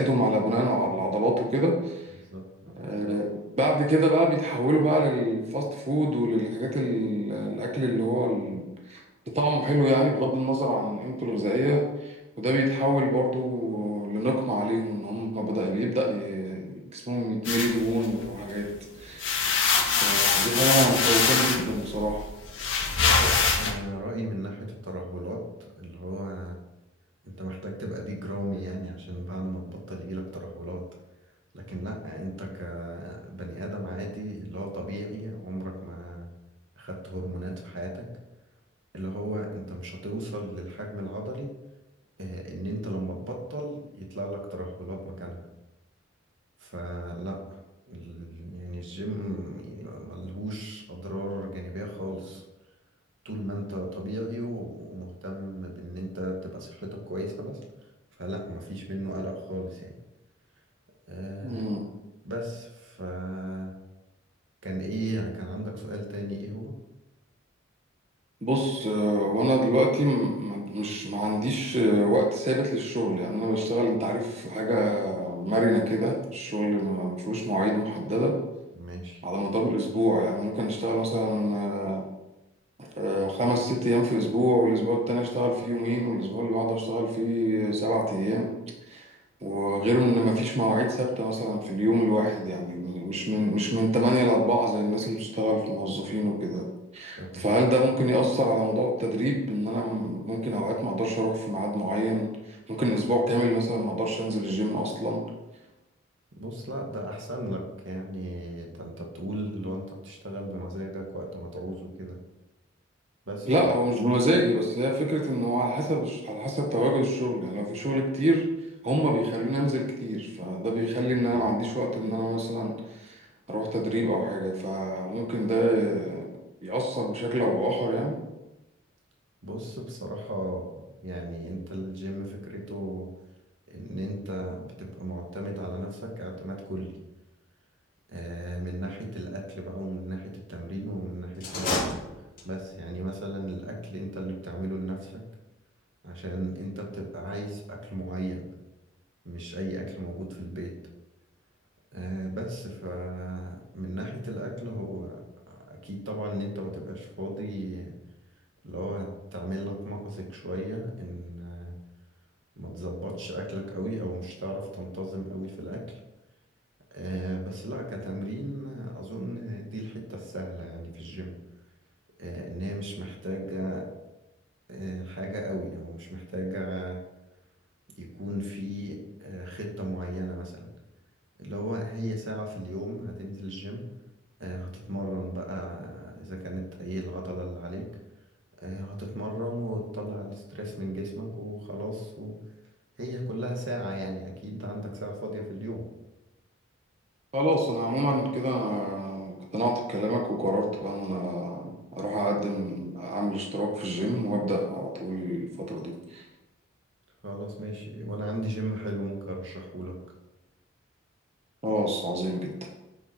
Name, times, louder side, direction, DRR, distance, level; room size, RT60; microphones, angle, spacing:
voice 1, 0.0-2.1 2.8-9.0 9.3-18.7 19.0-19.4 20.0-22.2 61.4-61.8 68.4-78.3 79.2-82.0 82.8-88.5 88.9-89.0 89.4-96.6 96.9-102.3 102.7-105.2 113.5-118.4 118.8-123.2 123.5-126.3 126.6-128.2 197.3-206.2 211.6-212.5, equal, 35° right, 0 dB, 1.2 m, -26 dB
voice 2, 2.1-2.8 23.1-26.6 27.2-30.9 31.5-36.3 36.8-38.1 38.9-41.6 42.2-45.5 46.6-47.6 47.9-52.4 53.3-57.6 58.2-59.9 61.1-61.7 62.2-63.7 64.6-66.8 78.8-79.2 97.2-97.5 106.3-112.2 113.3-113.5 121.3-121.5 129.4-130.7 131.0-133.1 133.7-137.0 138.1-141.9 142.2-145.3 146.0-148.5 149.2-150.8 151.9-155.2 155.5-157.9 158.6-161.8 162.6-166.0 166.9-171.3 172.2-173.9 174.7-177.0 178.0-180.7 181.4-183.9 184.4-187.9 188.6-192.4 193.0-195.9 207.2-210.0, right 1 dB, 75° right, 1 dB, 2.0 m, -35 dB
sound 1, 17.5-18.6 19.0-23.7, left 5 dB, 70° left, 1.8 m, -24 dB
sound 2, 141.4-142.7, left 2 dB, 45° left, 2.8 m, -31 dB
9.5 x 7.1 x 4.6 m, 0.97 s
head